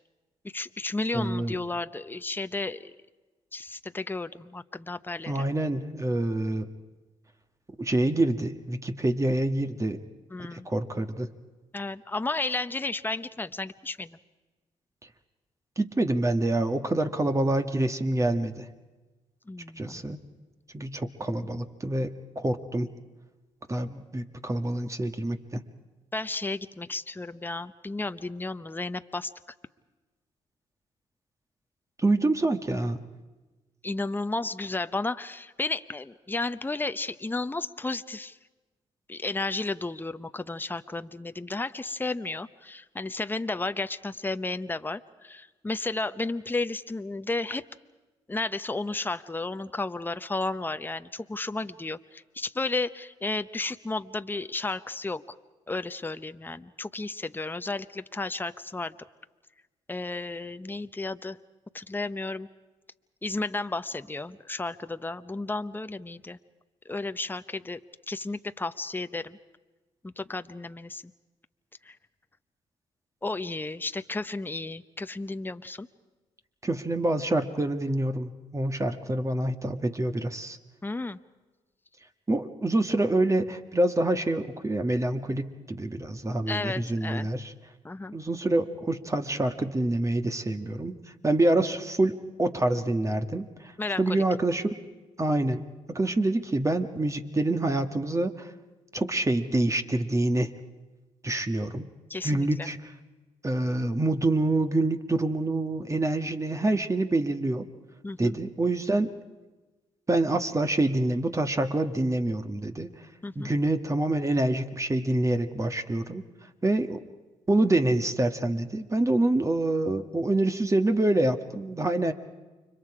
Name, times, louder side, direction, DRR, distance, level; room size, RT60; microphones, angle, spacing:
voice 1, 0.5-2.9 3.5-5.4 10.3-10.7 11.7-14.2 19.5-20.0 26.1-29.3 33.8-38.4 39.1-47.6 48.3-55.2 55.7-58.9 59.9-61.4 61.7-62.5 63.2-66.4 66.8-67.8 68.1-69.4 70.0-71.1 71.8-72.0 73.2-75.9 80.8-81.2 86.5-87.3 87.8-88.2 93.8-94.2 102.1-102.7 108.0-108.4 113.2-113.5, left 2 dB, 15° left, 11 dB, 0.8 m, -33 dB
voice 2, 1.1-1.6 5.3-6.7 7.8-10.0 10.4-11.3 15.8-18.6 19.8-20.2 20.7-22.9 23.7-25.6 32.0-33.0 76.6-80.6 82.3-87.5 88.1-90.9 91.2-94.8 95.2-95.7 95.9-98.5 98.9-100.5 101.2-101.9 102.2-102.8 103.4-107.7 108.2-109.1 110.1-113.1 113.3-116.2 116.6-117.0 117.5-122.1, right 2 dB, 20° right, 7 dB, 1.5 m, -26 dB
29.5 x 24.0 x 4.9 m, 1.2 s
supercardioid pair, 55°, 14 cm